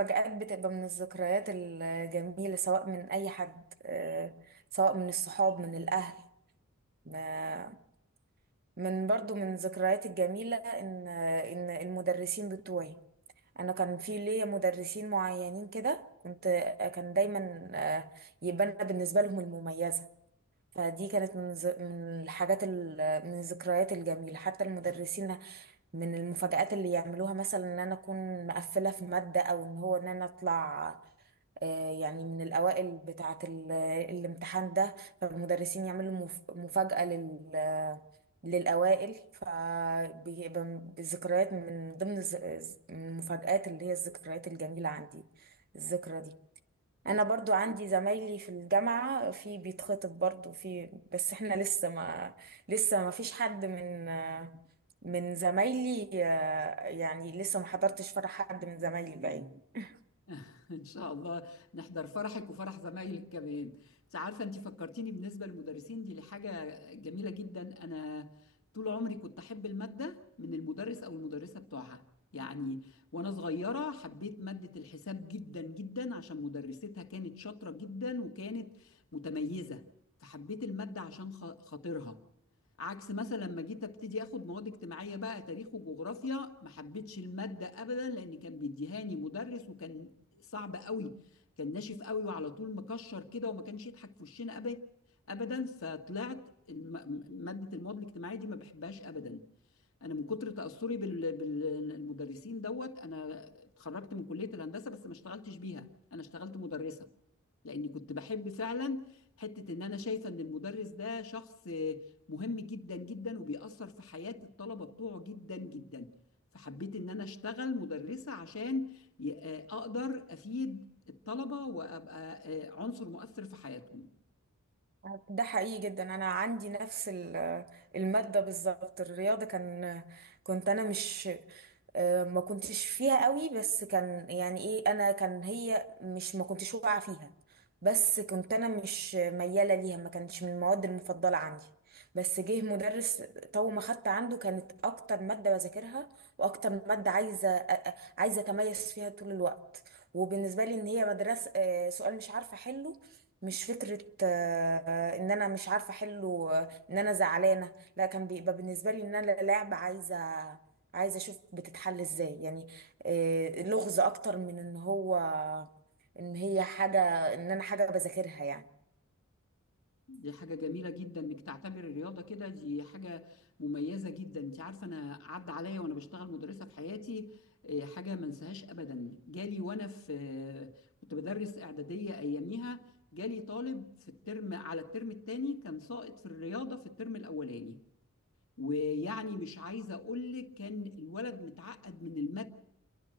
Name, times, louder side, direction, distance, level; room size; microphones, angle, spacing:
voice 1, 0.0-4.3 4.7-6.2 7.1-7.8 8.8-13.0 13.6-20.1 20.7-25.7 25.9-31.0 31.6-38.0 38.4-45.2 45.7-46.3 47.0-54.6 55.0-59.9 125.0-127.7 127.9-131.7 131.9-137.3 137.8-141.6 141.9-146.1 146.4-149.6 150.1-153.0 153.4-160.6 160.9-165.7 166.2-168.6, right 4 dB, 50° right, 1.0 m, -32 dB
voice 2, 60.3-68.3 68.7-72.0 72.3-79.9 80.2-82.2 82.8-91.2 91.6-94.8 95.3-99.5 100.0-107.1 107.6-116.1 116.5-124.1 170.1-177.3 177.6-180.7 181.1-182.9 183.1-187.8 188.6-192.5, left 3 dB, 75° left, 1.7 m, -39 dB
29.0 x 11.5 x 7.8 m
head